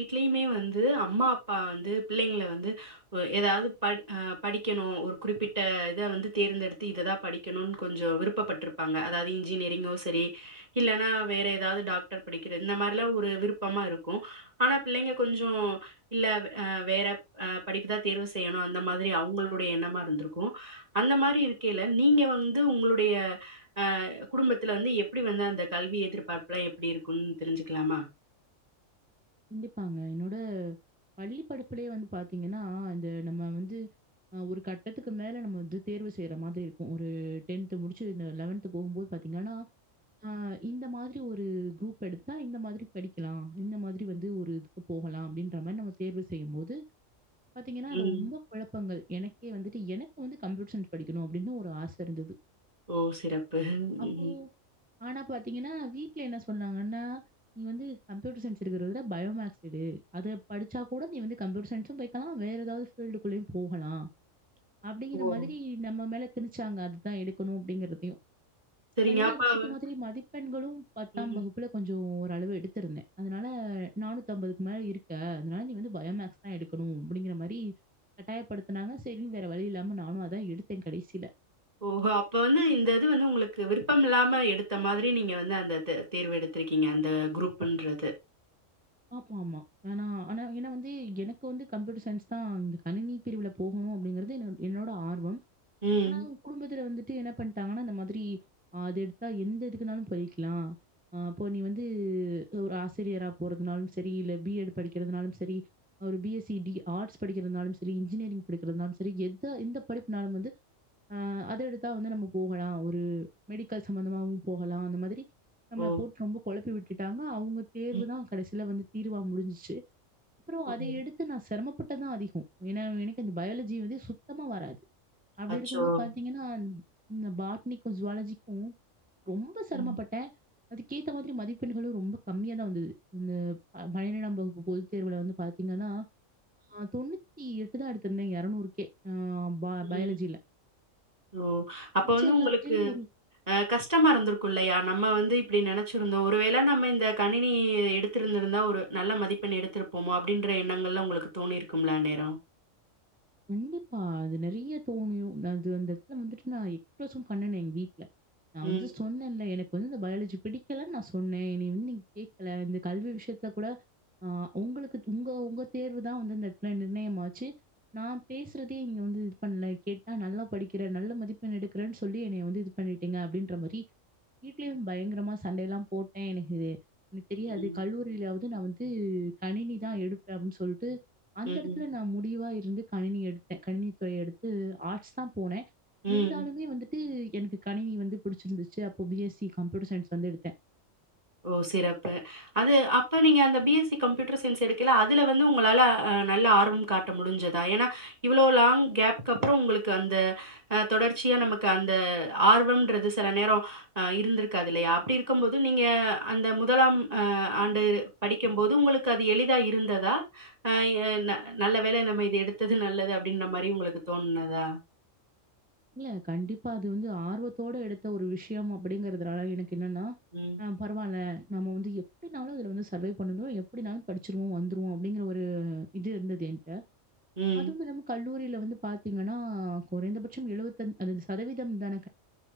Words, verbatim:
வீட்லேயுமே வந்து அம்மா அப்பா வந்து பிள்ளைங்களை வந்து ஏதாவது ப படிக்கணும், ஒரு குறிப்பிட்ட இதை வந்து தேர்ந்தெடுத்து இதை தான் படிக்கணும்னு கொஞ்சம் விருப்பப்பட்டிருப்பாங்க. அதாவது இன்ஜினியரிங்கோ சரி, இல்லைன்னா வேறு ஏதாவது டாக்டர் படிக்கிறது, இந்த மாதிரிலாம் ஒரு விருப்பமாக இருக்கும். ஆனால் பிள்ளைங்க கொஞ்சம் இல்லை வேற படிப்பு தான் தேர்வு செய்யணும், அந்த மாதிரி அவங்களுடைய எண்ணமாக இருந்திருக்கும். அந்த மாதிரி இருக்கையில் நீங்கள் வந்து உங்களுடைய குடும்பத்தில் வந்து எப்படி வந்து அந்த கல்வி எதிர்பார்ப்புலாம் எப்படி இருக்குன்னு தெரிஞ்சுக்கலாமா? கண்டிப்பாங்க. என்னோட பள்ளி படிப்பிலேயே வந்து பார்த்தீங்கன்னா, இந்த நம்ம வந்து அ ஒரு கட்டத்துக்கு மேல நம்ம வந்து தேர்வு செய்ற மாதிரி இருக்கும். ஒரு பத்தாம் முடிச்சு இந்த பதினொன்றாம் போகும்போது பார்த்தீங்கன்னா, அ இந்த மாதிரி ஒரு குரூப் எடுத்தா இந்த மாதிரி படிக்கலாம். இந்த மாதிரி வந்து ஒரு இதுக்கு போகலாம் அப்படின்ற மாரி நம்ம தேர்வு செய்யும்போது பார்த்தீங்கன்னா, ம். ரொம்ப குழப்பங்கள். எனக்கே வந்துட்டு எனக்கு வந்து கம்ப்யூட்டர் சயின்ஸ் படிக்கணும் அப்படின்னு ஒரு ஆசை இருந்தது. ஓ! சிறப்பு. அப்போ ம். ஆனா பார்த்தீங்கன்னா, வீட்ல என்ன சொன்னாங்கன்னா, "நீ வந்து கம்ப்யூட்டர் சயின்ஸ் எடுக்கிறத விட பயோமேக்ஸ் எடு. அத படிச்சா கூட நீ வந்து கம்ப்யூட்டர் சயின்ஸும் போய்க்கலாம். வேற ஏதாவது ஃபீல்டுக்குள்ளேயும் போகலாம்." அப்படிங்கிற ஓ! மாதிரி நம்ம மேல திணிச்சாங்க. அதுதான் எடுக்கணும் அப்படிங்கிறதையும். சரிங்க. அதனால அப்ப அதுக்கேத்த மாதிரி மதிப்பெண்களும் பத்தாம் ம். வகுப்புல கொஞ்சம் ஓரளவு எடுத்திருந்தேன். அதனால நானூற்று ஐம்பதுக்கு மேல இருக்க. அதனால நீ வந்து பயோமேக்ஸ் தான் எடுக்கணும் அப்படிங்கிற மாரி கட்டாயப்படுத்துனாங்க. சரின்னு வேற வழி இல்லாம நானும் அதான் எடுத்தேன் கடைசில. ஓஹோ! அப்ப வந்து இந்த இது வந்து உங்களுக்கு விருப்பம் இல்லாம எடுத்த மாதிரி நீங்க வந்து அந்த தே தேர்வு எடுத்திருக்கீங்க. அந்த குரூப்ன்றது. ஆமா, ஆமா. ஆனா ஆனா ஏன்னா வந்து எனக்கு வந்து கம்ப்யூட்டர் சயின்ஸ் தான் இந்த கணினி பிரிவுல போகணும் அப்படிங்கிறது என்ன என்னோட ஆர்வம். ஆனா ம். குடும்பத்துல வந்துட்டு என்ன பண்ணிட்டாங்கன்னா, இந்த மாதிரி அ அது எடுத்தா எந்த இதுக்குனாலும் போய்க்கலாம். அ அப்போ நீ வந்து ஒரு ஆசிரியரா போறதுனாலும் சரி, இல்ல பிஎட் படிக்கிறதுனாலும் சரி, ஒரு பிஎஸ்சி டி ஆர்ட்ஸ் படிக்கிறதுனாலும் சரி, இன்ஜினியரிங் படிக்கிறதுனாலும் சரி, எத எந்த படிப்புனாலும் வந்து அ அத எடுத்தா வந்து நம்ம போகலாம். ஒரு மெடிக்கல் சம்மந்தமாவும் போகலாம். அந்த மாதிரி ஓ! நம்மள போட்டு ரொம்ப குழப்பி விட்டுட்டாங்க. அவங்க தேர்வு ம். தான் கடைசியில வந்து தீர்வா முடிஞ்சுச்சு. அப்புறம் ஓ! அதை எடுத்து நான் சிரமப்பட்டது தான் அதிகம். ஏன்னா எனக்கு அந்த பயாலஜி வந்து சுத்தமா வராது. அப்படி அச்சோ! இருக்கும்போது பார்த்தீங்கன்னா, இந்த பாட்னிக்கும், ஜூவாலஜிக்கும் ரொம்ப ம். சிரமப்பட்டேன். அதுக்கேத்த மாதிரி மதிப்பெண்களும் ரொம்ப கம்மியா தான் வந்தது. இந்த ப பன்னிரண்டாம் வகுப்பு பொதுத் தேர்வுல வந்து பார்த்தீங்கன்னா, அ தொண்ணூற்றி எட்டு தான் எடுத்திருந்தேன் இருநூறுக்கே அ ப ம். பயாலஜில. ஓ! அப்ப வந்து ஆச்சரியமாச்சு உங்களுக்கு ஒரு அ கஷ்டமா இருந்திருக்கும் இல்லையா? நம்ம வந்து இப்படி நெனச்சிருந்தோம். ஒருவேள நம்ம இந்த கணினி எடுத்திருந்திருந்தா ஒரு நல்ல மதிப்பெண் எடுத்திருப்போமோ! அப்படின்ற எண்ணங்கள்லாம் உங்களுக்கு தோணியிருக்கும்ல அந்நேரம்? கண்டிப்பா. அது நெறைய தோணியும். அது அந்த இடத்துல வந்துட்டு நான் எக்ஸ்பிரஸும் பண்ணுனேன் எங்க வீட்ல. நான் வந்து ம். சொன்னேன்ல, எனக்கு வந்து இந்த பயாலஜி பிடிக்கலன்னு நான் சொன்னேன். என்னைய வந்து நீங்க கேட்கல. இந்த கல்வி விஷயத்துல கூட அ உங்களுக்கு உங்க உங்க தேர்வு தான் வந்து அந்த இடத்துல நிர்ணயமாச்சு. நான் பேசுறதே நீங்க வந்து இது பண்ணல. கேட்டா நல்லா படிக்கிற, நல்ல மதிப்பெண் எடுக்கிறேன்னு சொல்லி என்னைய வந்து இது பண்ணிட்டீங்க அப்படின்ற மாரி வீட்லயும் பயங்கரமா சண்டைலாம் போட்டேன். எனக்கு இது எனக்கு தெரியாது. ம். கல்லூரியிலாவது நான் வந்து கணினி தான் எடுப்பேன் அப்படின்னு சொல்லிட்டு, அந்த ம். இடத்துல நான் முடிவா இருந்து கணினி எடுத்தேன். கணினி துறை எடுத்து ஆர்ட்ஸ் தான் போனேன். ம். இருந்தாலுமே வந்துட்டு எனக்கு கணினி வந்து பிடிச்சிருந்துச்சு. அப்போ பிஎஸ்சி கம்ப்யூட்டர் சயின்ஸ் வந்து எடுத்தேன். ஓ! சிறப்பு. அது அப்ப நீங்க அந்த பிஎஸ்சி கம்ப்யூட்டர் சயன்ஸ் எடுக்கையில, அதுல வந்து உங்களால அ நல்ல ஆர்வம் காட்ட முடிஞ்சதா? ஏன்னா, இவ்வளோ லாங் கேப்க்கு அப்புறம் உங்களுக்கு அந்த அ தொடர்ச்சியா நமக்கு அந்த ஆர்வம்ன்றது சில நேரம் அ இருந்திருக்காது இல்லையா? அப்படி இருக்கும்போது, நீங்க அந்த முதலாம் அ ஆண்டு படிக்கும்போது உங்களுக்கு அது எளிதா இருந்ததா? அ எ ந நல்ல வேளை நம்ம இது எடுத்தது நல்லது அப்படின்ற மாரி உங்களுக்கு தோணுனதா? இல்ல கண்டிப்பா அது வந்து ஆர்வத்தோட எடுத்த ஒரு விஷயம் அப்படிங்கிறதுனால எனக்கு என்னன்னா, ம். அ பரவால்ல நம்ம வந்து எப்படினாலும் இதுல வந்து சர்வை பண்ணணும். எப்படினாலும் படிச்சுருவோம், வந்துருவோம் அப்படிங்கிற ஒரு இது இருந்தது என்ட்ட. ம். அதுவும் இல்லாம கல்லூரியில வந்து பார்த்தீங்கன்னா, குறைந்தபட்சம் எழுபத்தி ஐந்து அது சதவீதம் தானே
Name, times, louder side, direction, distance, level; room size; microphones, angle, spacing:
voice 1, 0.0-28.1 47.9-48.3 52.9-54.3 65.1-65.5 69.0-69.8 71.1-71.4 81.8-88.1 95.8-96.3 115.8-116.0 117.9-118.0 120.8-121.0 125.5-126.1 129.7-130.0 139.9-140.2 141.3-143.0 143.5-152.4 158.6-158.9 177.5-177.8 181.5-181.8 186.0-186.5 191.4-214.8 220.3-220.6 227.4-227.7, right 1 dB, 30° right, 2.5 m, -27 dB
voice 2, 29.5-30.8 31.2-33.9 34.3-39.7 40.2-46.8 47.6-52.4 54.0-54.5 55.0-57.2 57.6-64.1 64.8-68.2 69.1-77.7 78.3-81.3 89.1-95.4 96.1-98.4 98.7-100.7 101.1-105.6 106.0-110.5 111.1-115.3 115.7-119.8 120.5-124.8 125.4-126.8 127.1-128.7 129.3-130.3 130.7-136.0 136.7-140.4 142.2-143.1 153.5-158.1 158.5-163.8 164.2-167.5 167.9-173.8 174.4-176.8 177.1-181.0 181.3-185.6 186.1-190.4 216.0-220.2 220.6-226.8 227.5-232.1, right 1 dB, 10° right, 0.7 m, -35 dB
8.9 x 8.4 x 2.2 m
omnidirectional pair, 1.4 m